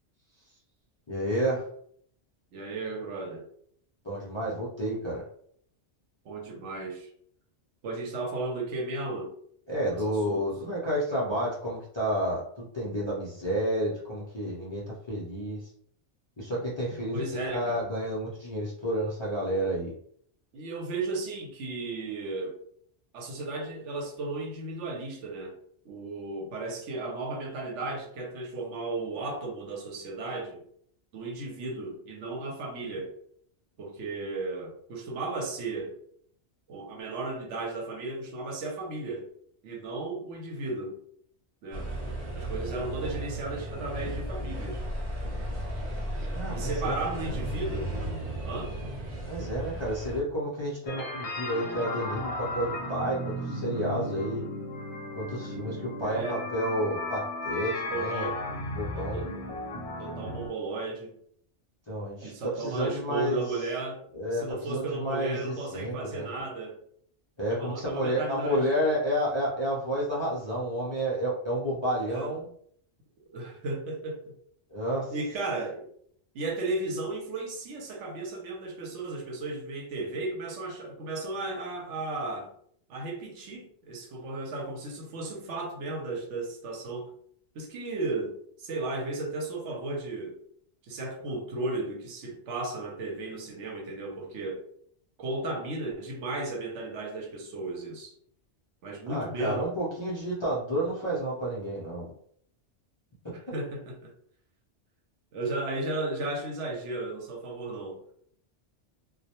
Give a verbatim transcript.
E aí? E aí, brother? Bom demais, voltei, cara. Bom demais. Pô, a gente tava falando do que mesmo? É, Nosso do, assunto. do mercado de trabalho, de como que tá tudo tendendo à miséria, de como que ninguém tá feliz. E só quem tem filho de Pois é, ficar cara. ganhando muito dinheiro, estourando essa galera aí. E eu vejo assim que a sociedade ela se tornou individualista, né? O, parece que a nova mentalidade quer transformar o átomo da sociedade no indivíduo e não na família. Porque costumava ser, a menor unidade da família costumava ser a família e não o indivíduo, né? As coisas eram todas gerenciadas através de famílias. Ah, E mas é, separar o indivíduo, hã? mas é, né, cara? Você vê como que a gente tem uma cultura aí que ela denigra o papel do pai, quantos seriados aí, quantos filmes que o pai é um É, papel patético, né? total, Bobão. to- total mongoloide. Então, a Ele gente tá só toma precisando de esporro da mais. mulher. É, Se tá não fosse precisando de pela mulher, mais ele não consegue exemplo, fazer né? nada. É É como uma, se é a uma mulher, a mentalidade. mulher é a, é a, é a voz da razão, o homem é, é, é um É. bobalhão. E, Nossa, cara, e a televisão influencia essa cabeça mesmo das pessoas. As pessoas veem T V e começam a, achar- começam a, a, a, a repetir esse comportamento, sabe? Como se isso fosse um fato mesmo da, da situação. Por isso que, sei lá, às vezes até sou a favor de, de certo controle do que se passa na T V e no cinema, entendeu? Porque contamina demais a mentalidade das pessoas isso. Mas muito ah, cara, um mesmo. pouquinho de ditador não faz mal pra ninguém, não. Eu já, aí já, já acho exagero, eu não sou a favor, não.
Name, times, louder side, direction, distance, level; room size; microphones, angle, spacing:
voice 1, 1.1-1.6 4.0-5.2 9.7-15.6 16.4-17.2 17.5-19.9 46.3-47.4 49.3-54.4 55.2-58.3 58.7-59.3 61.9-63.4 64.1-66.3 67.4-72.5 74.7-75.1 99.1-102.1, equal, 40° left, 0.4 m, -30 dB
voice 2, 2.5-3.4 6.2-7.1 7.8-9.3 9.9-10.5 17.1-17.9 20.5-22.6 23.1-25.6 25.8-30.6 31.1-33.1 33.8-35.9 36.7-39.3 39.6-41.0 41.6-41.9 42.3-44.9 46.1-47.9 48.4-48.8 56.0-56.4 57.8-58.4 58.9-59.3 60.0-61.1 62.2-64.0 64.3-66.8 67.5-68.7 72.1-72.3 73.3-74.3 75.1-75.9 76.3-82.5 82.9-87.1 87.5-90.4 90.9-94.7 95.2-98.1 98.8-99.7 103.3-104.1 105.3-108.0, right 2 dB, 80° right, 1.0 m, -35 dB
sound 1, 41.7-50.2, right 1 dB, 45° right, 0.5 m, -35 dB
sound 2, 50.9-60.5, left 1 dB, 65° left, 0.8 m, -35 dB
2.2 x 2.1 x 2.8 m
omnidirectional pair, 1.2 m